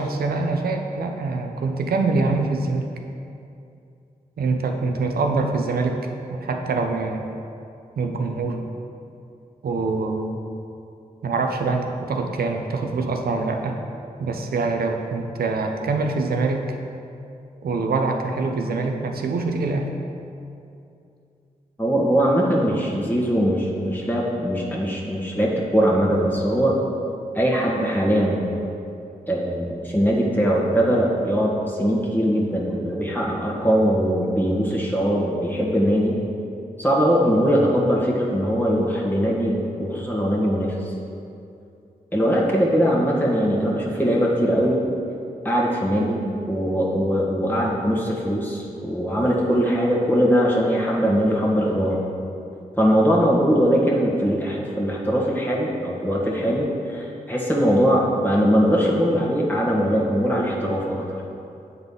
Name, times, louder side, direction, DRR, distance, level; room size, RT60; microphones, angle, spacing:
voice 1, 0.0-2.9 4.4-6.0 6.3-7.2 8.0-8.6 9.6-10.4 11.2-13.8 14.2-16.7 17.6-19.9, right 3 dB, 75° right, 4 dB, 0.7 m, -24 dB
voice 2, 21.8-26.8 27.3-28.4 29.3-36.2 36.8-40.9 42.1-44.8 45.4-52.0 52.8-61.2, equal, 10° left, -4 dB, 1.5 m, -21 dB
7.8 x 4.1 x 5.4 m, 2.6 s
cardioid pair, 45°, 16 cm